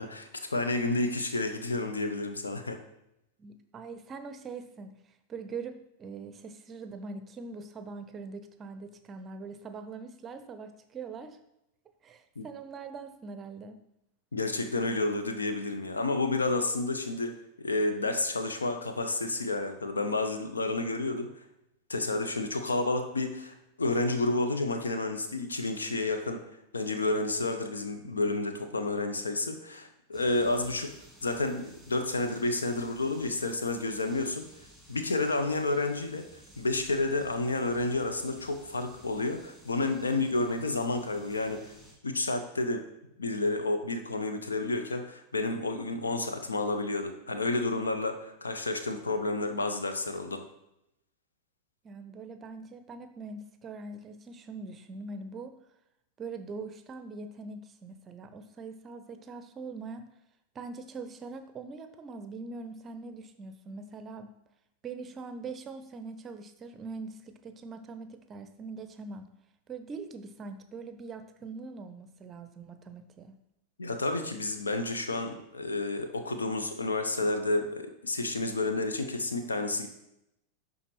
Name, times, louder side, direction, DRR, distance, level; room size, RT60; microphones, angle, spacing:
voice 1, 0.0-2.8 12.4-12.5 14.3-17.3 17.6-21.3 21.9-26.4 26.7-30.9 31.2-34.5 34.9-36.3 36.6-41.7 42.0-42.9 43.2-50.4 73.8-79.9, left 2 dB, 75° left, 7 dB, 0.7 m, -30 dB
voice 2, 3.4-5.0 5.3-11.4 12.0-13.8 51.8-55.6 56.2-60.1 60.5-64.3 64.8-69.3 69.7-73.4, right 4 dB, 25° right, 9 dB, 0.6 m, -42 dB
sound 1, 30.1-41.9, equal, 5° left, 1.9 m, -55 dB
11.0 x 3.8 x 3.1 m, 0.83 s
figure-of-eight pair, 90°, 0 cm